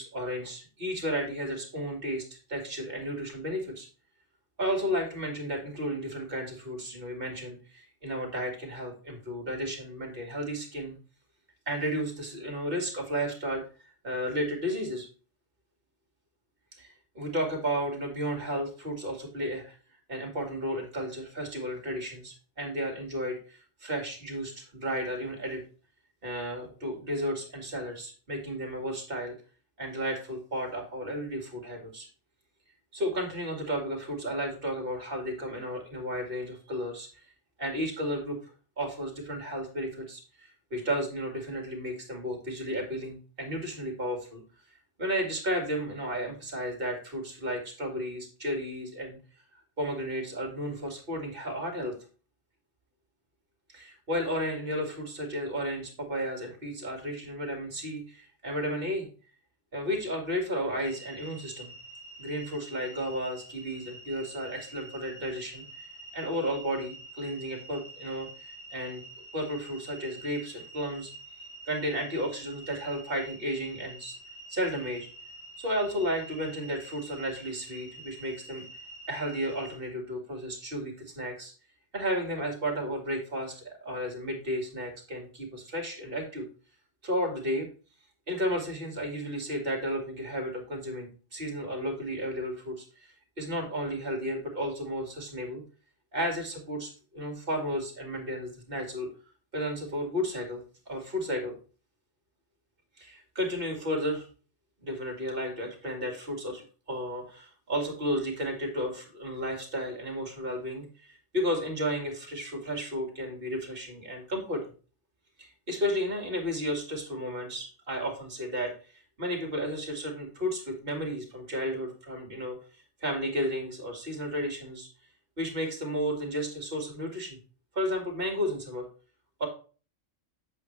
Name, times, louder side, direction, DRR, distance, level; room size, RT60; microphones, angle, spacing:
voice 1, 0.0-3.9 4.6-11.0 11.7-13.6 14.0-15.1 16.8-19.7 20.1-25.6 26.2-29.4 29.8-32.1 32.9-37.1 37.6-38.4 38.8-44.4 45.0-49.2 49.8-52.0 53.7-59.1 59.7-61.7 62.2-65.9 66.1-69.0 69.3-71.1 71.7-74.1 74.5-75.1 75.6-78.6 79.1-81.5 81.9-86.5 87.0-87.7 88.3-92.9 93.4-95.6 96.1-99.1 99.5-101.6 103.0-104.3 104.8-114.6 115.4-118.7 119.2-122.6 123.0-124.9 125.4-127.4 127.7-128.9 129.4-129.5, equal, 45° right, 2 dB, 2.3 m, -33 dB
sound 1, 60.8-79.7, right 2 dB, 60° left, 5.2 m, -47 dB
8.1 x 6.7 x 3.2 m, 0.36 s
omnidirectional pair, 1.3 m